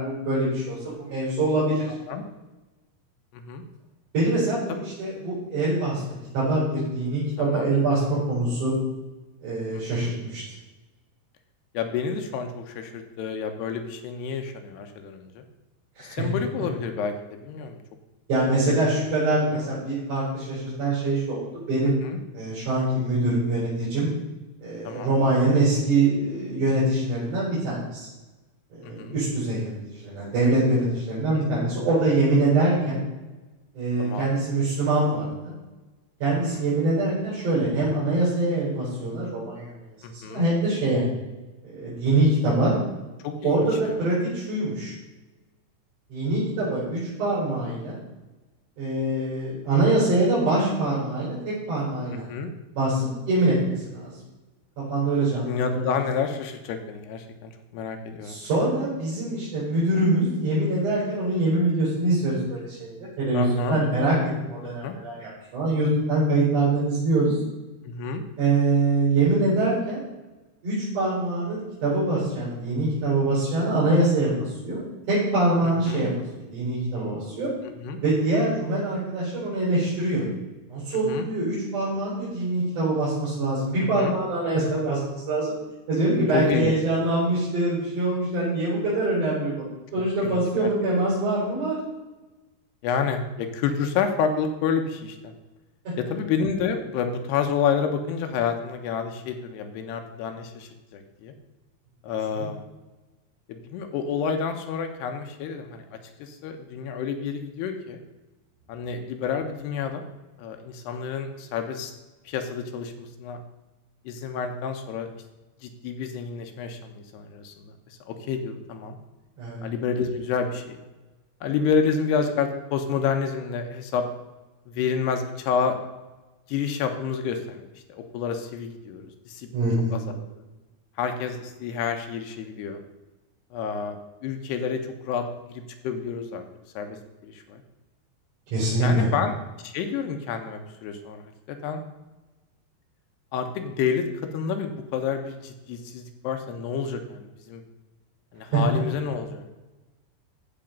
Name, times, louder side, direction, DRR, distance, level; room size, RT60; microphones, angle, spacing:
voice 1, 0.0-1.8 4.1-6.0 6.3-8.7 9.4-10.4 16.0-16.2 18.3-21.4 21.7-22.0 22.3-24.1 24.6-28.1 28.7-33.0 33.7-35.5 36.2-39.8 40.1-41.0 41.6-42.7 43.4-44.9 46.1-48.0 48.8-52.3 52.7-53.6 53.8-54.1 54.8-55.8 58.2-64.2 64.5-67.4 68.4-70.0 70.6-74.8 75.1-77.5 78.0-80.2 80.7-85.5 85.9-89.5 89.9-91.8 102.4-102.5 119.4-119.6 129.5-129.9 138.5-139.1 148.5-148.6, right 2 dB, 50° right, -9 dB, 5.9 m, -24 dB
voice 2, 3.3-3.6 4.7-4.9 7.4-7.7 9.7-10.1 11.7-15.4 16.0-17.8 18.7-19.0 19.4-19.7 22.0-22.2 24.8-25.1 28.8-29.2 31.4-31.5 34.0-34.3 36.4-36.7 40.0-40.5 43.2-43.9 52.1-52.5 55.2-58.4 63.3-63.8 64.6-65.0 67.8-68.2 75.6-76.1 77.8-78.0 80.9-81.3 83.8-84.2 86.3-86.8 90.2-90.7 92.8-95.3 96.0-101.3 102.0-102.6 103.5-108.0 108.7-110.0 110.4-111.9 112.3-113.4 114.1-115.1 115.6-117.7 118.1-119.0 119.6-120.8 121.4-124.0 124.7-125.8 126.5-129.5 129.9-130.3 131.0-132.8 133.5-136.5 136.8-137.6 138.8-139.3 139.6-141.2 141.5-141.8 143.3-144.1 144.3-147.6 148.3-149.5, left 6 dB, 85° left, 5 dB, 3.0 m, -29 dB
14.5 x 5.8 x 5.3 m, 1.1 s
omnidirectional pair, 4.7 m